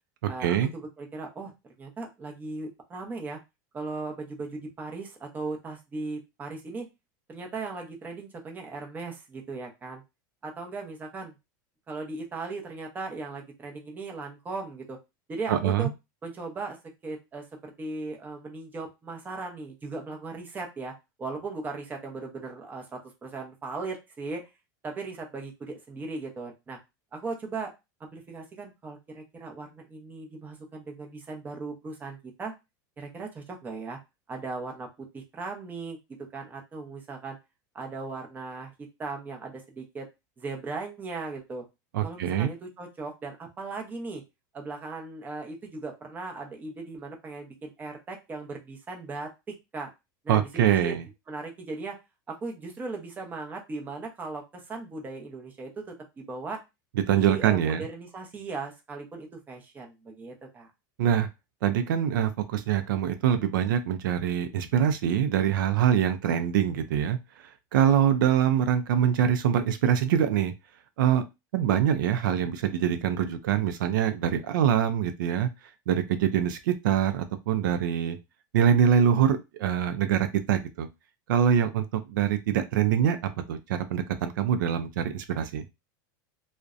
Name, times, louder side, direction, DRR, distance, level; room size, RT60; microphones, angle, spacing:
voice 1, 0.3-1.5 1.8-3.4 3.7-6.9 7.3-10.0 10.4-11.3 11.9-15.0 15.3-15.9 16.2-16.8 17.0-24.5 24.8-26.8 27.1-27.7 28.0-32.5 33.0-34.0 34.3-36.0 36.3-37.4 37.7-38.7 39.0-40.1 40.4-41.6 42.0-44.2 44.5-49.9 50.2-51.0 51.3-52.0 52.3-56.6 57.1-60.7, right 3 dB, 15° right, 2 dB, 0.6 m, -38 dB
voice 2, 15.5-15.9 41.9-42.5 50.3-51.0 57.1-57.8 61.0-61.3 61.6-67.2 67.7-70.5 71.0-71.2 71.5-75.5 75.9-78.2 78.5-80.9 81.3-83.2 83.5-85.6, right 9 dB, 85° right, 9 dB, 0.4 m, -24 dB
2.5 x 2.1 x 2.4 m, 0.23 s
supercardioid pair, 140°, 10 cm